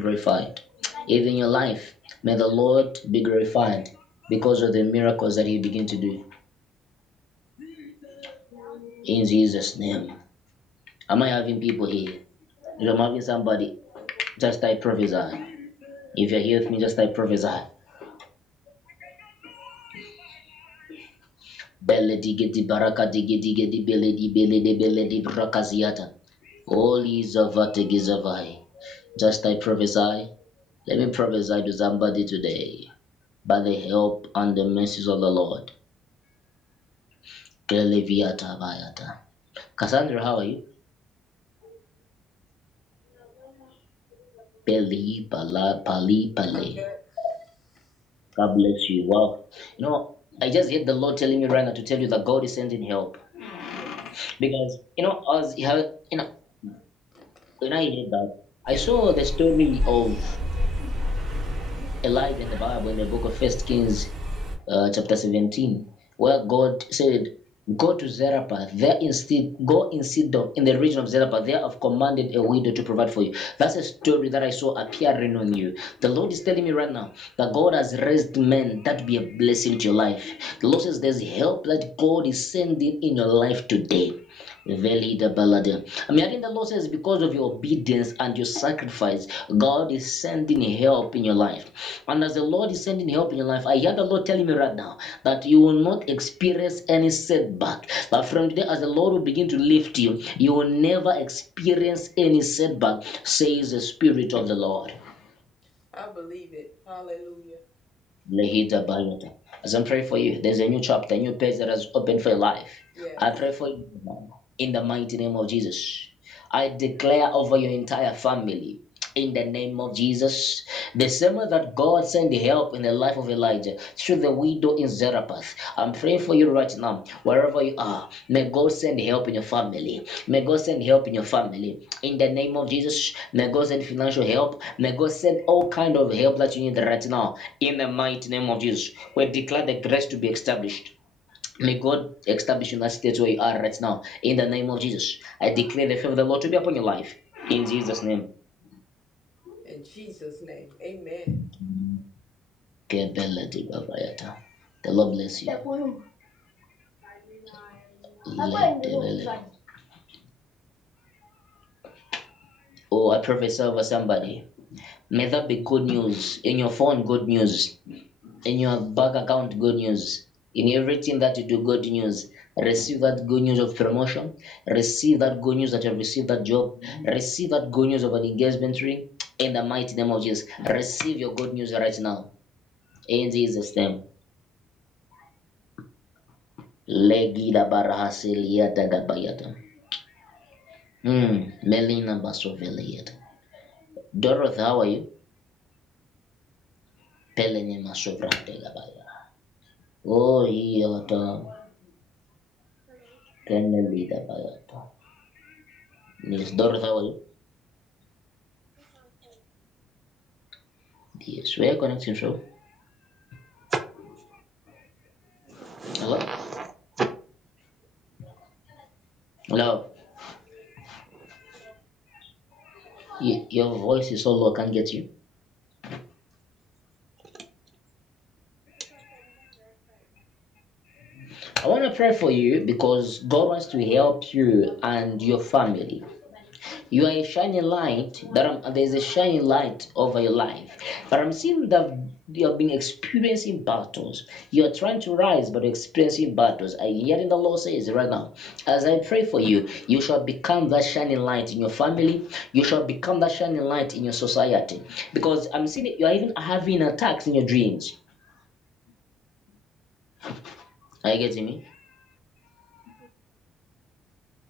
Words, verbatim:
glorified. Even in your life, may the Lord be glorified because of the miracles that He begin to do. In Jesus' name. Am I having people here? If I'm having somebody, just type prophesy. If you're here with me, just type prophesy. Bele digedi baraka digedi digedi bele di bele di bele di brakaziata. Holy zavate gizavai. Just type prophesy. Let me prophesy to somebody today by the help and the mercies of the Lord. Keleviata vayata. Cassandra, how are you? Peli pala pali pale. God bless you. Wow. You know, I just heard the Lord telling me right now to tell you that God is sending help. Because, you know, as you have, you know, when I did that, I saw the story of Elijah in the Bible, in the book of First Kings, uh, chapter seventeen, where God said, "Go to Zarephath. There instead, go instead of in the region of Zarephath. There I've commanded a widow to provide for you." That's a story that I saw appearing on you. The Lord is telling me right now that God has raised men that be a blessing to your life. The Lord says there's help that God is sending in your life today. I mean, I think the Lord says because of your obedience and your sacrifice, God is sending help in your life. And as the Lord is sending help in your life, I hear the Lord telling me right now that you will not experience any setback. But from today, as the Lord will begin to lift you, you will never experience any setback, says the Spirit of the Lord. I believe it. Hallelujah. As I'm praying for you, there's a new chapter, a new page that has opened for your life. Yeah. I pray for you in the mighty name of Jesus. I declare over your entire family, in the name of Jesus, the same way that God sent help in the life of Elijah through the widow in Zarephath. I'm praying for you right now, wherever you are. May God send help in your family. May God send help in your family. In the name of Jesus, may God send financial help. May God send all kind of help that you need right now. In the mighty name of Jesus, we declare the grace to be established. May God establish in that state where you are right now. In the name of Jesus, I declare the favor of the Lord to be upon your life. In Jesus' name. In Jesus' name, amen. The Lord bless you. Oh, I prophesy over somebody. May that be good news. In your phone, good news. In your bank account, good news. In everything that you do, good news. Receive that good news of promotion. Receive that good news that you have received that job. Receive that good news of an engagement ring. In the mighty name of Jesus. Receive your good news right now. In Jesus' name. Legida barahaselia dagabayata. Hmm. Melina basoveliata. Dorothy, how are you? Pelene masovra degabaya. Oh, yata. Kenelida bayata. Miss Dorothy, how are you? Yes, we are connecting from. Hello? Hello? Y your voice is so low, I can't get you. I want to pray for you because God wants to help you and your family. You are a shining light. There is a shining light over your life. But I'm seeing that you have been experiencing battles. You are trying to rise, but experiencing battles. I hear the Lord says right now, as I pray for you, you shall become that shining light in your family. You shall become that shining light in your society. Because I'm seeing that you are even having attacks in your dreams. Are you getting me?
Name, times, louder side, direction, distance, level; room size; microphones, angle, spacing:
voice 1, 0.0-1.9 2.2-3.8 4.2-6.2 7.6-10.2 11.1-12.2 12.6-17.7 18.0-18.1 19.0-21.1 21.4-26.1 26.5-30.3 30.9-32.9 33.4-35.6 37.3-37.4 37.7-39.2 39.6-40.6 41.6-41.7 43.2-43.5 44.7-46.8 48.4-50.0 50.3-53.1 53.3-55.9 56.1-56.3 56.6-56.8 57.6-58.3 58.6-60.4 62.0-64.1 64.7-65.8 66.2-67.3 67.7-105.1 108.3-109.3 109.6-112.8 113.2-114.3 114.6-118.7 119.2-131.7 132.0-140.8 141.6-148.3 149.5-149.6 151.3-152.0 152.9-154.4 154.8-156.0 157.0-157.8 158.2-159.5 162.1-162.2 162.9-164.4 164.7-168.0 168.4-170.2 170.5-179.0 179.4-182.2 183.1-184.0 186.9-189.5 189.9-190.0 191.0-193.1 193.5-193.6 194.1-195.0 197.4-199.2 200.0-201.6 203.5-204.9 206.2-207.1 211.2-212.4 215.9-216.2 219.5-219.8 220.2-221.0 221.5-221.6 222.9-225.0 225.8-226.0 231.2-257.9 260.2-260.6 261.0-261.6, left 5 dB, 85° left, 0.4 m, -23 dB
voice 2, 46.5-47.3 47.8-47.9 53.7-54.0 57.1-57.6 105.9-107.6 112.9-113.3 149.6-151.4, left 3 dB, 50° left, 0.7 m, -39 dB
sound 1, 58.7-64.6, left 1 dB, 85° right, 0.6 m, -29 dB
voice 3, 202.9-203.2 206.3-206.6 208.8-209.4 215.4-216.7 217.0-217.1 221.1-221.7 228.9-229.2 229.6-229.7 263.0-263.1, right 3 dB, 40° right, 0.4 m, -36 dB
2.1 x 2.1 x 2.7 m
cardioid pair, 90°, 0 cm